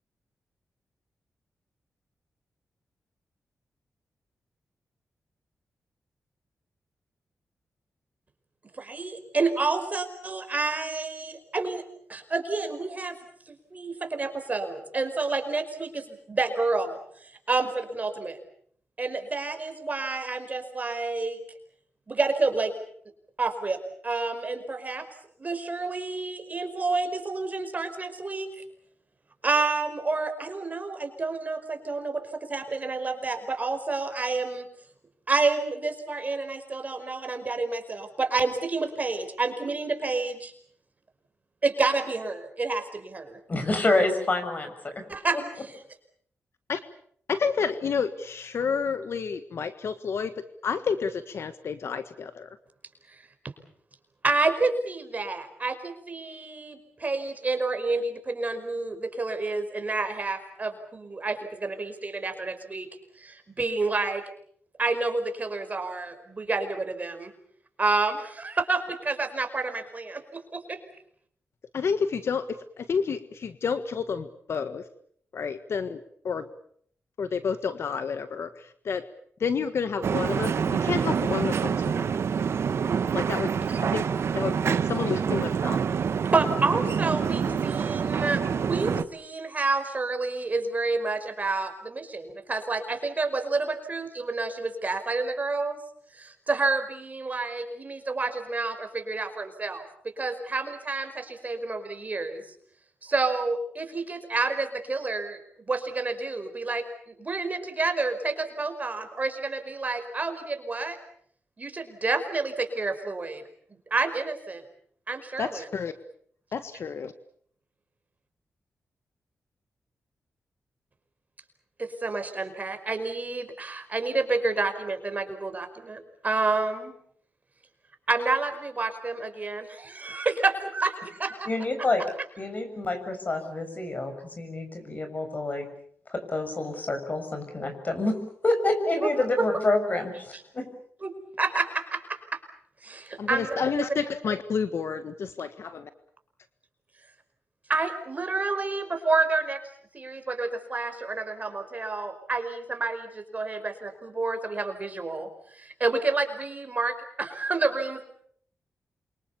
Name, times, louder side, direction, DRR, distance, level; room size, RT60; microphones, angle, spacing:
voice 1, 8.8-11.8 12.1-13.2 13.5-17.0 17.5-18.4 19.0-21.4 22.1-22.7 23.4-23.8 24.0-25.0 25.4-28.6 29.4-32.2 32.5-34.7 35.3-40.5 41.6-43.4 45.1-45.8 53.1-53.2 54.2-62.9 63.2-64.2 64.8-67.3 67.8-70.8 86.3-95.8 96.1-102.4 103.0-105.4 105.7-111.0 111.6-113.4 113.9-114.6 115.1-115.7 121.8-126.9 128.1-131.5 139.0-139.1 141.0-141.1 141.4-142.0 142.3-142.4 142.8-143.6 147.7-149.6 149.9-155.3 155.5-158.0, right 3 dB, 35° right, 7 dB, 5.1 m, -29 dB
voice 2, 43.5-44.9 131.5-132.0 132.4-135.6 136.1-138.2 138.4-140.7, left 2 dB, 35° left, 7 dB, 6.9 m, -27 dB
voice 3, 47.3-50.3 50.6-52.6 71.7-72.5 72.8-74.8 75.3-76.5 77.2-79.0 79.4-82.1 83.1-83.5 83.9-84.0 84.3-85.8 115.4-115.9 116.5-117.1 143.2-145.9, left 6 dB, 65° left, 11 dB, 1.6 m, -30 dB
sound 1, 80.0-89.0, right 6 dB, 65° right, 1.2 m, -26 dB
28.0 x 25.0 x 7.0 m, 0.63 s
cardioid pair, 90°, 5 cm